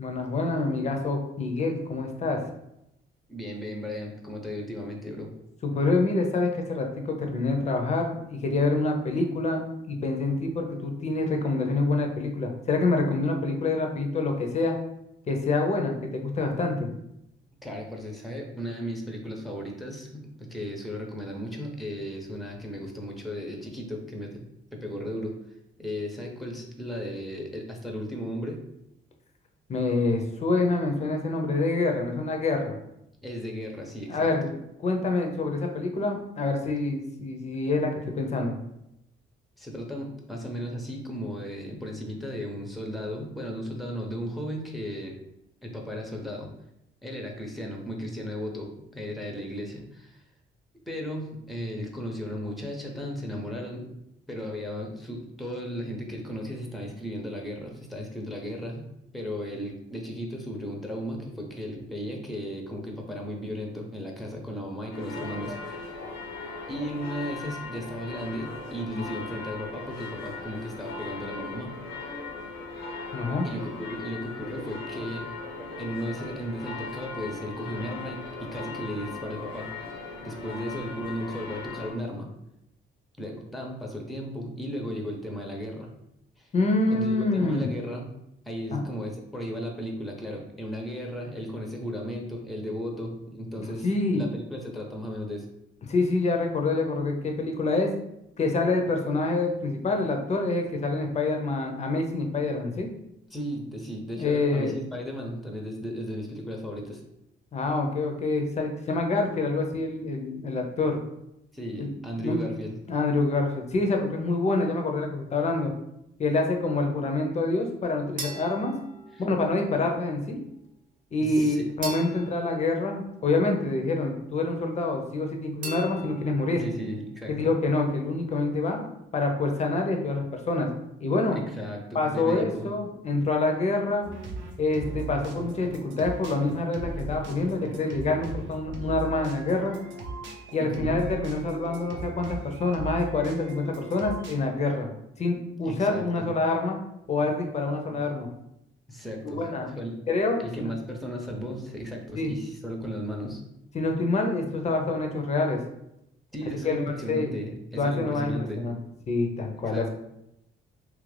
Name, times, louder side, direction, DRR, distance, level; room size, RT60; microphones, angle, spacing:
voice 1, 0.0-2.4 5.6-9.6 9.9-14.7 15.3-16.9 29.7-32.7 34.1-34.5 34.8-38.6 73.1-73.5 86.5-87.7 88.7-88.9 93.8-94.3 95.9-97.9 98.4-102.9 104.2-104.8 107.5-111.0 111.8-111.9 112.2-112.4 112.9-115.7 116.2-118.7 119.2-120.4 121.1-126.6 127.3-128.9 129.1-130.7 131.0-131.4 131.9-134.1 134.6-139.8 140.5-144.9 145.2-146.8 147.1-148.3 149.2-149.8 150.1-150.4 152.2-152.3 153.7-155.6 156.5-157.3 157.8-158.8 159.1-159.9, left 3 dB, 35° left, 3 dB, 0.6 m, -26 dB
voice 2, 3.3-5.3 17.6-24.4 24.7-25.4 25.8-28.6 33.2-34.5 39.6-45.2 45.6-46.5 47.0-50.2 50.9-53.8 54.3-58.8 59.1-65.9 66.7-71.7 73.4-75.3 75.8-79.7 80.2-82.3 83.2-85.9 86.4-86.5 86.9-88.1 88.4-95.5 103.3-107.0 111.5-112.8 119.1-119.2 121.2-121.6 126.6-127.5 131.3-132.7 140.6-141.0 145.6-146.3 148.9-149.9 150.4-153.4 156.3-158.6 159.6-159.9, equal, ahead, 0 dB, 0.7 m, -35 dB
sound 1, 64.9-81.9, left 3 dB, 85° left, 0.7 m, -38 dB
sound 2, 118.2-119.7 121.8-123.7 125.6-126.7, right 3 dB, 45° right, 0.8 m, -40 dB
sound 3, 134.0-144.4, right 3 dB, 75° right, 0.6 m, -38 dB
3.0 x 2.5 x 3.3 m, 0.82 s
cardioid pair, 90°, 20 cm